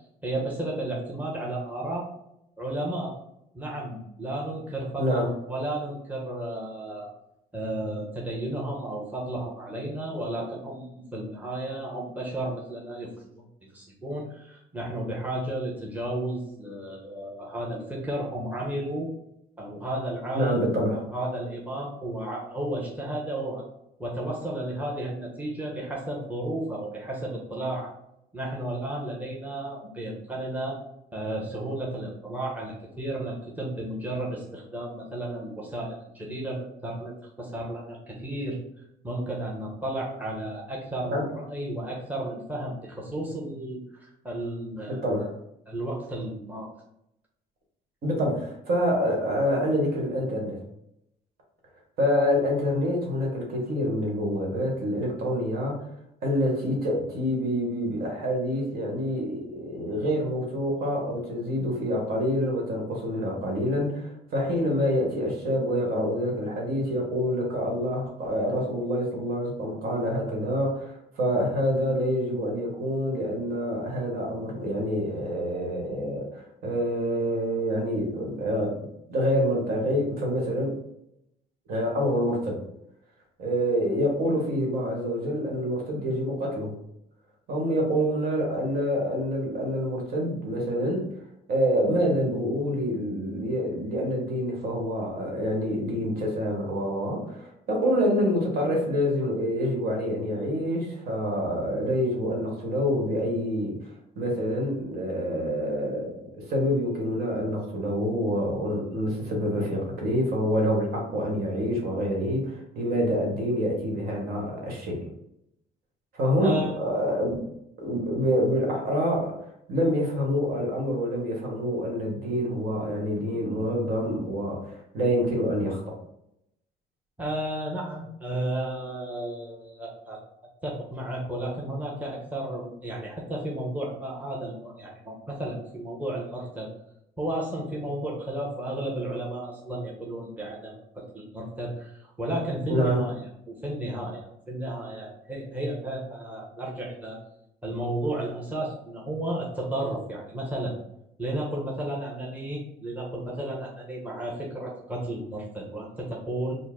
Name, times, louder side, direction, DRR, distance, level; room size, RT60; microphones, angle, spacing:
voice 1, 0.2-2.1 2.6-3.2 3.5-7.1 7.5-19.1 19.6-20.6 20.9-23.6 24.0-27.9 28.3-30.8 31.1-38.6 39.0-45.0 45.7-46.7 116.4-116.8 127.2-130.2 130.6-136.7 137.2-143.2 143.5-147.2 147.6-150.7 151.2-156.6, right 1 dB, 10° right, -3 dB, 0.9 m, -33 dB
voice 2, 5.0-5.3 20.3-21.0 41.1-41.2 44.9-45.3 48.0-50.6 52.0-55.9 56.2-78.8 79.1-80.8 81.7-82.6 83.4-86.8 87.5-91.1 91.5-103.8 104.1-115.0 116.1-117.4 117.8-119.3 119.7-125.9 142.7-143.0, equal, 65° right, -1 dB, 1.4 m, -27 dB
4.3 x 2.1 x 3.7 m, 0.79 s
cardioid pair, 110°, 17 cm